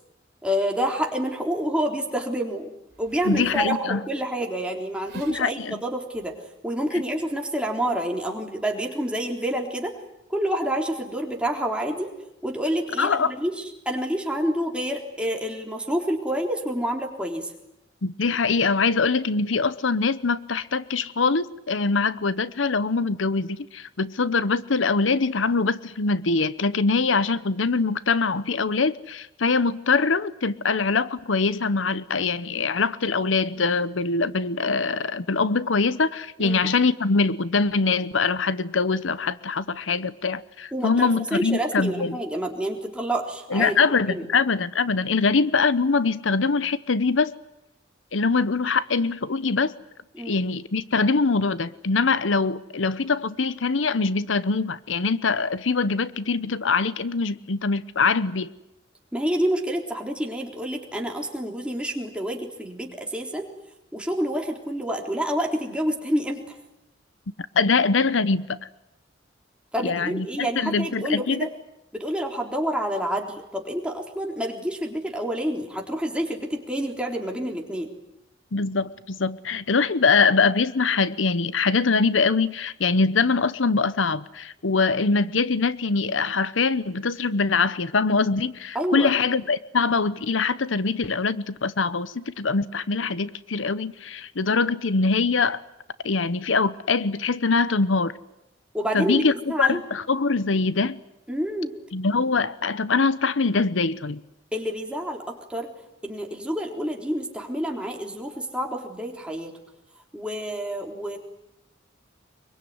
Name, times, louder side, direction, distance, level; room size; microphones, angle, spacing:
voice 1, 0.4-2.7 3.0-6.4 6.6-10.0 10.3-12.1 12.4-13.5 13.9-17.5 36.4-36.7 40.7-43.8 44.1-44.3 50.1-50.4 59.1-63.5 63.9-66.4 69.7-71.5 71.9-77.9 88.7-89.1 98.7-99.8 101.3-101.7 104.5-105.7 106.0-109.6 110.1-111.2, equal, 5° right, 3.7 m, -28 dB
Zipper (clothing), 2.9-3.8 4.8-4.9 5.0-5.4 6.1-6.4, right 3 dB, 55° right, 4.4 m, -47 dB
voice 2, 3.2-4.0 5.3-5.8 13.0-13.3 18.0-42.2 43.5-47.3 48.1-49.7 50.3-58.5 67.5-68.6 69.8-70.3 70.6-71.5 78.5-95.6 96.0-98.2 98.9-101.0 101.9-104.2, left 4 dB, 85° left, 0.9 m, -23 dB
24.0 x 23.0 x 9.6 m
head